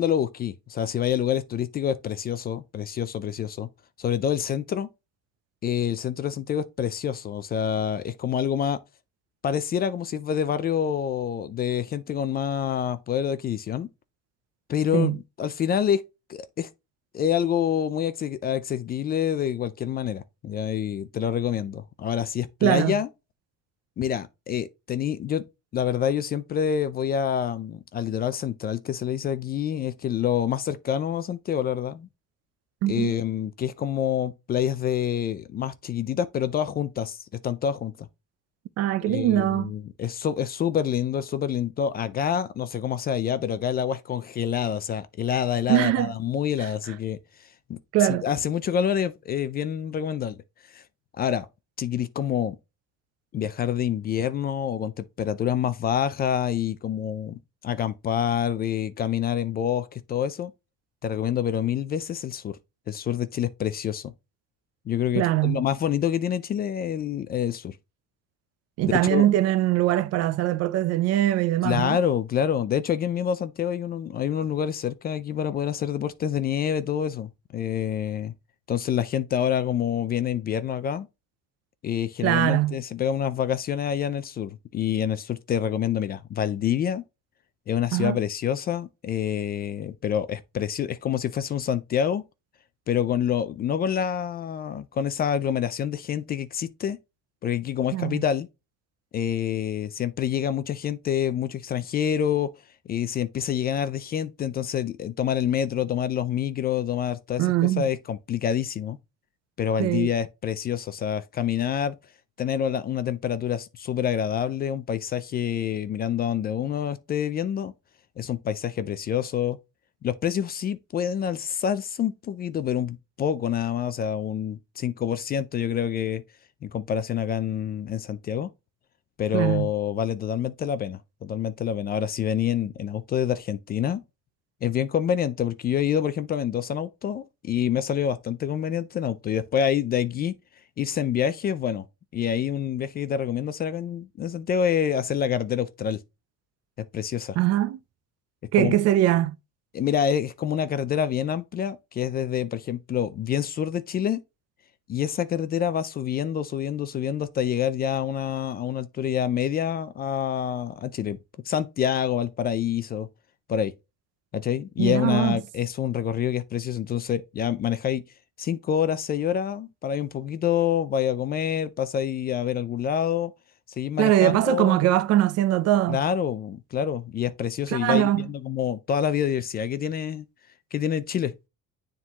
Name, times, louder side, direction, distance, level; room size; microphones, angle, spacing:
voice 1, 0.0-3.7 4.0-4.9 5.6-8.8 9.4-13.9 14.7-16.0 16.3-16.7 17.1-23.1 24.0-25.4 25.7-32.1 32.9-38.1 39.0-50.4 50.7-50.8 51.2-51.5 51.8-52.6 53.3-60.5 61.0-62.6 62.9-64.1 64.9-67.8 69.0-69.3 71.6-78.3 78.7-81.1 81.8-87.0 87.7-92.2 92.9-97.0 97.4-98.5 99.1-102.5 102.9-109.0 109.6-112.0 112.4-117.7 118.2-119.6 120.0-126.2 126.6-128.5 129.2-134.0 134.6-140.4 140.8-141.8 142.1-146.0 146.8-147.4 148.6-148.8 149.7-154.2 154.9-161.2 161.4-163.1 163.5-163.7 164.3-168.0 168.4-173.3 173.7-174.9 175.9-180.2 180.7-181.3, left 9 dB, 30° left, 0.4 m, -27 dB
voice 2, 22.6-23.0 32.8-33.1 38.8-39.7 45.7-46.1 46.6-46.7 47.9-48.3 65.2-65.6 68.8-72.0 82.2-82.8 87.9-88.2 97.9-98.2 107.4-107.9 109.8-110.1 129.3-129.7 147.4-147.8 148.5-149.4 164.8-165.4 174.0-176.0 177.7-178.3, right 14 dB, 50° right, 0.5 m, -22 dB
9.7 x 3.7 x 2.9 m
cardioid pair, 180°, 32 cm